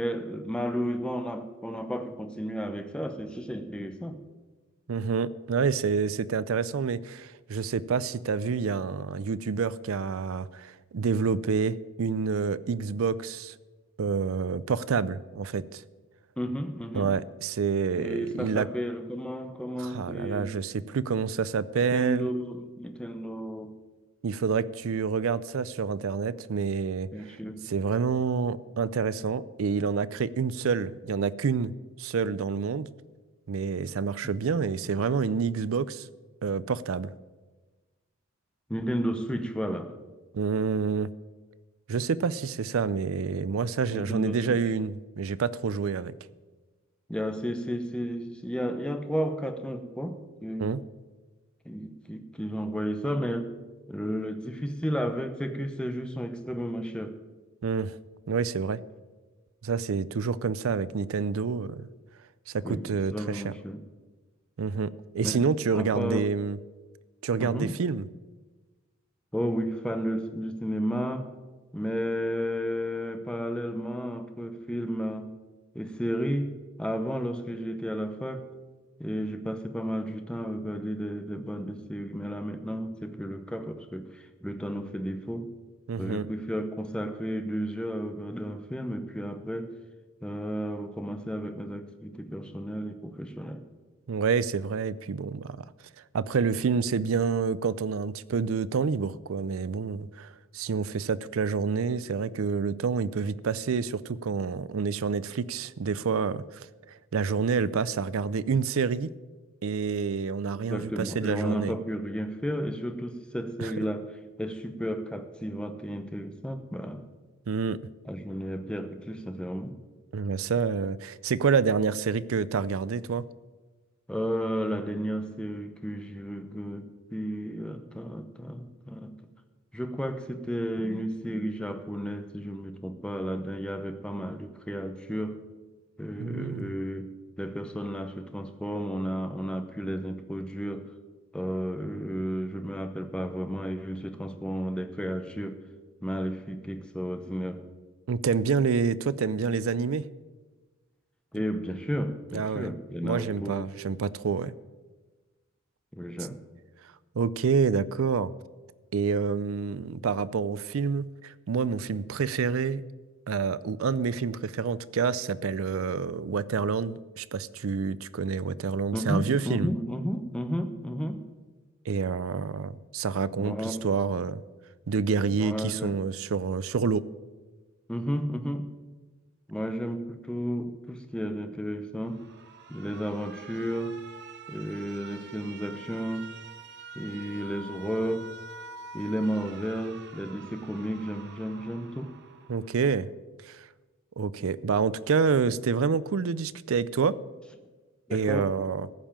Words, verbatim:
Euh, malheureusement, on n'a on n'a pas pu continuer avec ça. C'est c'est intéressant. Mhm. Ouais, c'est- c'était intéressant, mais je sais pas si tu as vu, il y a un YouTuber qui a développé une euh, Xbox euh, portable, en fait. Mhm, Ouais, mhm. c'est, Et ça il l'a, s'appelle comment, comment, ah là là, je et sais plus comment ça Nintendo, s'appelle. Nintendo, Il faudrait que tu regardes ça sur Internet, mais bien sûr. c'est vraiment intéressant. Et il en a créé une seule. Il y en a qu'une seule dans le monde, mais ça marche bien et c'est vraiment une Xbox euh, portable. Nintendo Switch, voilà. Hum, je sais pas si c'est ça, mais moi ça j'ai- j'en ai Nintendo déjà eu Switch. une, mais j'ai pas trop joué avec. Il y a, c'est, c'est, c'est- il y a, il y a trois ou quatre ans, je crois, que- Hum, qui- qui- qu'ils ont envoyé ça, mais le, le difficile avec, c'est que ces jeux sont extrêmement chers. hum. Oui, c'est vrai. Ça c'est toujours comme ça avec Nintendo, euh, ça Oui, coûte euh, très extrêmement cher. cher. Mhm. Et Mais sinon, tu à regardes part, des, tu regardes des Mhm. films? Oh oui, fan de- du cinéma, mais parallèlement entre films et séries, avant, lorsque j'étais à la fac, et j'ai passé pas mal du temps à regarder des, des bandes de séries, mais là maintenant, c'est plus le cas parce que le temps nous fait défaut. Donc, je Mhm. préfère consacrer deux heures à regarder un film et puis après, euh, recommencer avec mes activités personnelles et professionnelles. Ouais, c'est vrai. Et puis bon, bah, après le film, c'est bien euh, quand on a un petit peu de temps libre, quoi. Mais bon, si on fait ça toute la journée, c'est vrai que le temps, il peut vite passer, surtout quand on est sur Netflix. Des fois, euh, la journée, elle passe à regarder une série et on n'a rien vu passer Exactement. de Et la on n'a pas journée. pu rien faire. Et surtout si cette série-là est super captivante et intéressante, bah, Hmm. la journée est perdue, sincèrement. Ouais, ça, euh, c'est quoi la dernière série que t'as regardée, toi? Euh, la dernière série que j'ai regardée, attends, attends, attends, attends. Je crois que c'était une série japonaise, si je ne me trompe pas. Là-dedans, il y avait pas mal de créatures. Euh, Hmm. euh, les personnes là se transforment, on a, on a pu les introduire. Euh, euh, je ne me rappelle pas vraiment, et ils se transforment en des créatures maléfiques, extraordinaires. T'aimes bien les, toi, t'aimes bien les animés? Et bien sûr, bien Ah ouais. sûr, les Moi, j'aime pas, Naruto, j'aime pas trop, ouais. oui, j'aime. Ok, d'accord. Et euh, par rapport au film, moi, mon film préféré, euh, ou un de mes films préférés en tout cas, s'appelle euh, Waterland. Je sais pas si tu, tu connais Waterland. C'est un vieux Mhm, film. mhm, mhm, mhm, mhm. Et euh, ça raconte Moi, l'histoire euh, de guerriers qui moi, sont euh, j'aime. sur, euh, sur l'eau. Mhm, mhm. Moi, j'aime plutôt tout ce qui est intéressant, les aventures, euh, les films d'action, et les horreurs, et les Marvel, les D C Comics, j'aime, j'aime, j'aime tout. Ok, ok. Bah, en tout cas, euh, c'était vraiment cool de discuter avec toi. Et euh, D'accord?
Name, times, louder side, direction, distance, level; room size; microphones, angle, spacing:
voice 1, 0.0-4.2 16.4-17.1 17.9-20.5 21.7-23.7 27.1-27.6 38.7-40.0 43.9-44.6 47.1-50.7 51.6-53.5 53.9-57.1 62.6-63.8 65.2-65.4 65.7-66.2 67.4-67.7 69.3-71.3 71.7-75.3 75.7-76.5 76.8-78.5 79.0-85.5 86.0-89.7 90.2-93.6 110.7-114.1 114.4-117.1 118.0-119.7 124.1-129.1 129.7-135.4 136.0-137.1 137.4-140.9 141.3-145.6 146.0-147.6 151.3-153.7 155.9-156.4 168.9-171.2 173.4-173.8 175.3-176.0 177.9-178.7 179.5-182.2 182.7-184.0 184.5-186.3 186.9-188.3 188.9-192.2 198.1-198.6, equal, 5° left, 0.8 m, -33 dB
voice 2, 4.9-13.5 14.0-15.8 16.9-18.7 19.8-22.3 24.2-27.1 27.7-31.7 32.0-32.9 33.5-36.1 36.4-37.1 40.3-41.1 41.9-46.1 50.6-50.8 57.6-58.0 58.3-58.8 59.6-61.9 62.5-63.5 64.6-66.6 67.2-68.1 85.9-86.3 94.1-95.6 96.1-106.7 107.1-109.1 109.6-111.7 113.6-113.7 117.5-117.8 120.1-123.2 136.2-136.7 148.1-150.1 152.3-152.7 153.0-154.5 157.2-158.3 158.9-162.8 163.3-169.7 171.9-174.4 174.9-177.0 192.5-193.1 193.4-193.7 194.2-197.2 198.1-198.9, right 5 dB, 75° right, 0.4 m, -28 dB
Alarm, 182.0-193.0, right 4 dB, 55° right, 0.9 m, -46 dB
15.0 x 5.5 x 8.7 m
head